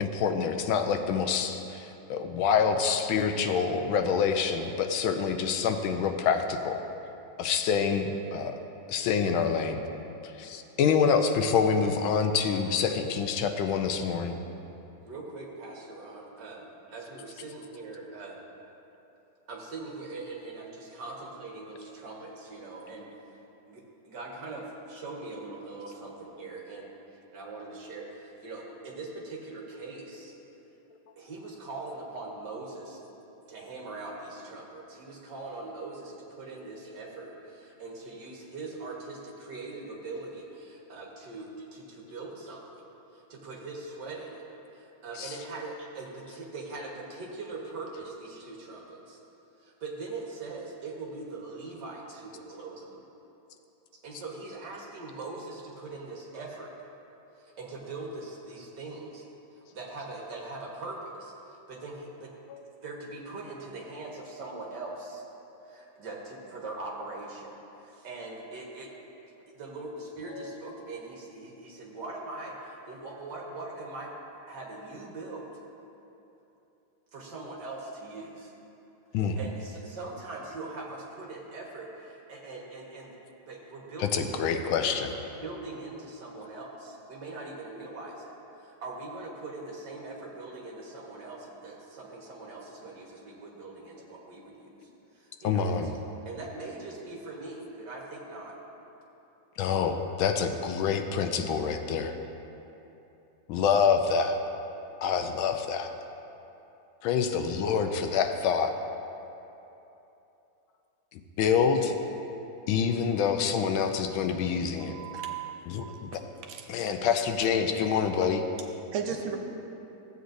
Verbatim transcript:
important there. It's not like the most wild spiritual revelation, but certainly just something real practical of staying, uh, staying in our lane. Anyone else before we move on to Second Kings chapter one this morning? Real quick, Pastor Ron, uh, as we were sitting here, uh, I'm sitting here and, and I'm just contemplating those trumpets, you know, and God kind of showed me a little, a little something here, and, and I wanted to share. You know, in this particular case, he was calling upon Moses to hammer out these trumpets. He was calling on Moses to put in this effort and to use his artistic creative ability uh, to, to to build something, to put his sweat in it. Um, and it had a, a, they had a particular purpose, these two trumpets. But then it says it will be the Levites who will blow them. And so he's asking Moses to put in this effort and to build this, these things that have a that have a purpose, but then but they're to be put into the hands of someone else that to, for their operation. And it, it the Lord, the Spirit just spoke to me, and he he, he said, "What am I? What, what what am I having you build for someone else to use?" Mm. And he said, sometimes He'll have us put in effort, and and and, and but we're building. That's a great question. Building into someone else, we may not even realize it. Are we going to put in the same effort building into someone else, that's something someone else is going to use as we would building into what we would use? Come on. And that may just be for me, but I think not. No, that's a great principle right there. Love that. I love that. Praise the Lord for that thought. Build even though someone else is going to be using it. Man, Pastor James, good morning, buddy. Hey, just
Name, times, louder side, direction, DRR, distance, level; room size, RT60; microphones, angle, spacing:
voice 1, 0.0-6.8 7.4-8.5 8.9-9.8 10.4-14.4 45.2-45.3 62.5-62.6 70.3-70.5 79.1-79.4 84.0-85.1 95.4-95.9 99.6-102.1 103.5-104.4 105.0-105.9 107.0-108.8 111.4-111.9 112.7-114.9 115.7-116.1 116.7-118.4, left 6 dB, 80° left, 6 dB, 1.4 m, -26 dB
voice 2, 15.0-18.4 19.5-23.1 23.7-30.3 31.2-33.0 33.5-42.6 43.1-44.4 44.7-49.2 49.6-53.0 53.9-56.7 57.4-59.2 59.5-62.3 62.8-65.2 65.6-68.9 69.5-74.1 74.5-75.5 77.1-78.5 79.1-83.1 83.4-85.0 85.4-95.9 96.2-98.6, right 3 dB, 60° right, -2 dB, 1.8 m, -41 dB
voice 3, 114.6-115.8 116.1-116.2 116.5-116.7 118.9-119.4, right 7 dB, 85° right, 3 dB, 1.6 m, -36 dB
14.5 x 8.1 x 2.6 m, 3.0 s
omnidirectional pair, 2.2 m